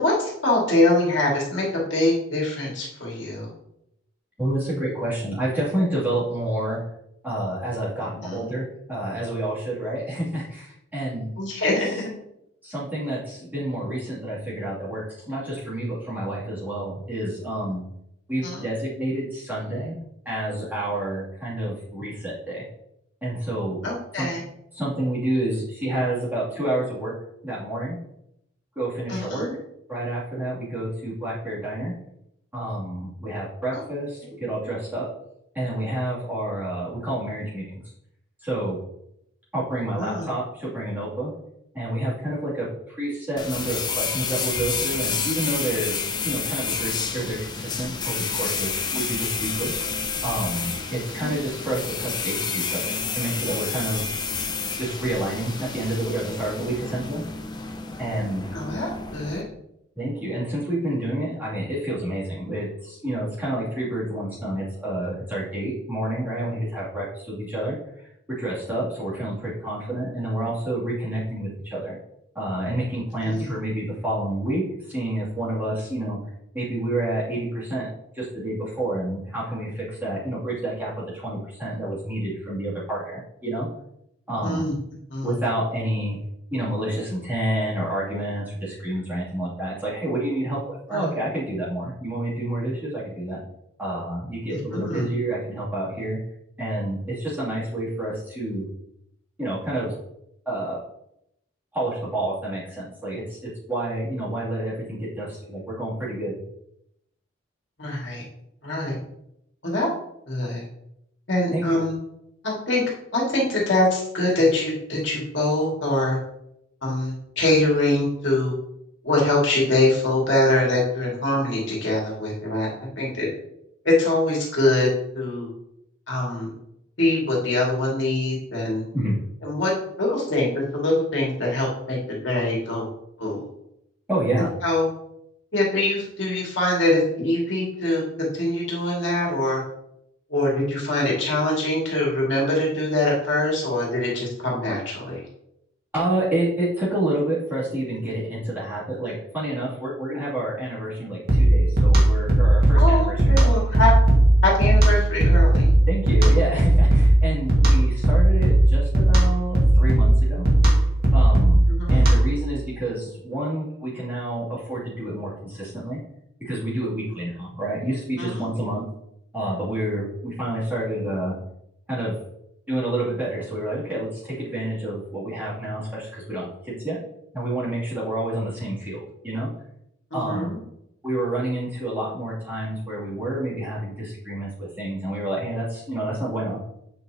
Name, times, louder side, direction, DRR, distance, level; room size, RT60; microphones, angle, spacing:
voice 1, 0.0-3.5 8.2-8.5 11.4-12.1 18.4-18.7 23.8-24.4 29.1-29.5 33.7-33.8 39.9-40.3 51.2-51.3 58.5-59.4 73.2-73.5 84.4-84.7 85.1-85.4 90.9-91.0 94.7-95.1 107.8-108.2 108.6-109.0 109.6-109.9 110.3-110.6 111.3-111.9 112.4-112.8 113.1-116.2 116.8-118.5 119.0-123.3 123.8-124.9 125.1-125.5 126.1-126.5 127.0-128.8 129.4-129.7 130.0-132.9 133.2-133.4 134.4-134.9 135.5-139.6 140.3-145.2 152.8-153.9 154.4-155.7 161.7-162.1 168.2-168.5 180.1-180.6, left 2 dB, 65° left, -3 dB, 2.2 m, -23 dB
voice 2, 4.4-6.8 7.2-11.3 12.6-17.8 18.3-20.0 20.2-22.6 23.2-23.8 24.1-24.3 24.7-27.1 27.4-28.0 28.8-29.5 29.9-31.9 32.5-35.1 35.5-37.6 38.4-38.8 39.5-41.3 41.7-45.9 46.2-49.7 50.2-54.0 54.8-57.2 58.0-58.5 60.0-72.0 72.3-74.6 74.9-76.2 76.5-77.9 78.1-83.7 84.3-84.7 85.2-86.2 86.5-93.4 93.8-96.2 96.6-98.7 99.4-99.9 100.5-100.8 101.7-106.4 111.5-111.8 128.9-129.1 134.1-134.5 145.9-153.5 155.9-160.5 161.1-161.6 161.9-166.0 166.4-168.8 169.3-171.4 171.9-172.1 172.7-177.0 177.3-179.5 180.1-180.6 181.0-186.6, right 1 dB, 10° right, -9 dB, 2.7 m, -29 dB
sound 1, 43.4-59.4, left 5 dB, 20° left, 0.5 m, -29 dB
sound 2, 151.3-162.4, right 1 dB, 55° right, 1.8 m, -17 dB
7.8 x 5.4 x 2.9 m, 0.78 s
head